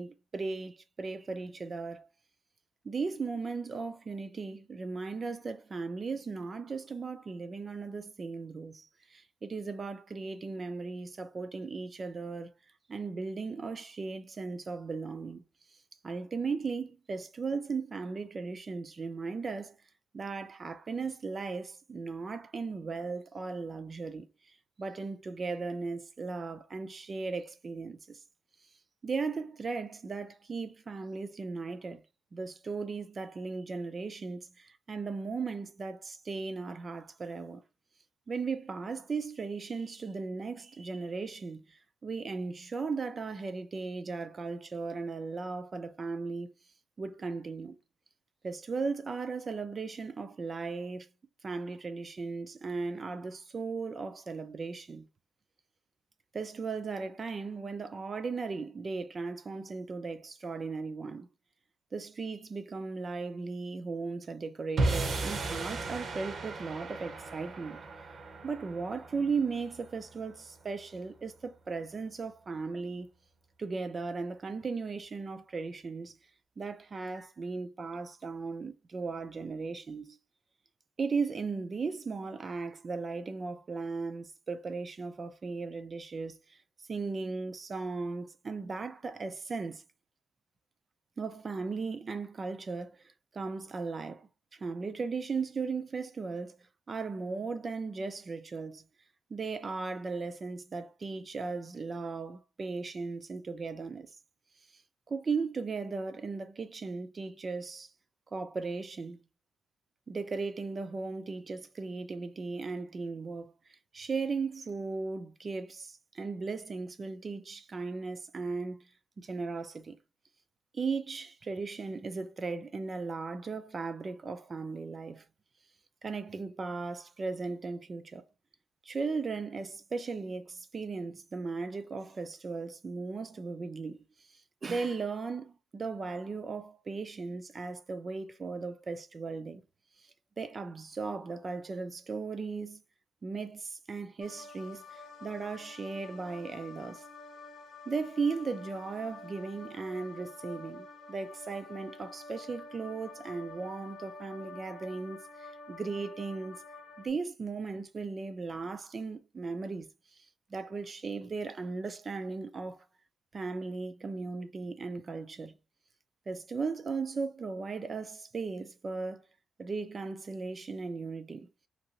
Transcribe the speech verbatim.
pray, pray for each other. These moments of unity remind us that family is not just about living under the same roof. It is about creating memories, supporting each other, and building a shared sense of belonging. Ultimately, festivals and family traditions remind us that happiness lies not in wealth or luxury, but in togetherness, love, and shared experiences. They are the threads that keep families united, the stories that link generations, and the moments that stay in our hearts forever. When we pass these traditions to the next generation, we ensure that our heritage, our culture, and our love for the family would continue. Festivals are a celebration of life, family traditions, and are the soul of celebration. Festivals are a time when the ordinary day transforms into the extraordinary one. The streets become lively, homes are decorated, and hearts are filled with lot of excitement. But what truly makes a festival special is the presence of family together and the continuation of traditions that has been passed down through our generations. It is in these small acts, the lighting of lamps, preparation of our favorite dishes, singing songs, and that the essence of family and culture comes alive. Family traditions during festivals are more than just rituals. They are the lessons that teach us love, patience, and togetherness. Cooking together in the kitchen teaches cooperation. Decorating the home teaches creativity and teamwork. Sharing food, gifts, and blessings will teach kindness and generosity. Each tradition is a thread in a larger fabric of family life, connecting past, present, and future. Children especially experience the magic of festivals most vividly. They learn the value of patience as they wait for the festival day. They absorb the cultural stories, myths, and histories that are shared by elders. They feel the joy of giving and receiving, the excitement of special clothes and warmth of family gatherings, greetings. These moments will leave lasting memories that will shape their understanding of family, community, and culture. Festivals also provide a space for reconciliation and unity.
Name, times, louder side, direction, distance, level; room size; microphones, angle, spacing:
voice 1, 0.0-2.1 2.8-12.5 12.9-15.4 15.7-15.8 16.0-19.8 20.1-28.2 29.0-32.0 32.3-37.6 38.3-46.5 47.0-47.8 48.4-51.1 51.4-55.1 56.3-61.3 61.9-67.8 68.4-73.1 73.6-76.2 76.6-80.2 81.0-89.8 91.2-96.6 96.9-98.8 99.3-104.1 104.7-104.8 105.1-107.9 108.3-109.2 110.1-118.8 119.2-120.0 120.7-125.2 126.0-128.2 128.8-139.6 140.0-142.8 143.2-147.0 147.9-156.6 157.0-160.3 160.5-162.9 163.3-165.5 166.3-169.2 169.6-171.5, right 4 dB, 30° right, 0.4 m, -37 dB
sound 1, 64.8-71.1, right 3 dB, 45° right, 0.7 m, -36 dB
sound 2, 144.2-157.1, left 2 dB, 55° left, 0.7 m, -48 dB
2.9 x 2.6 x 2.8 m
cardioid pair, 150°, 0 cm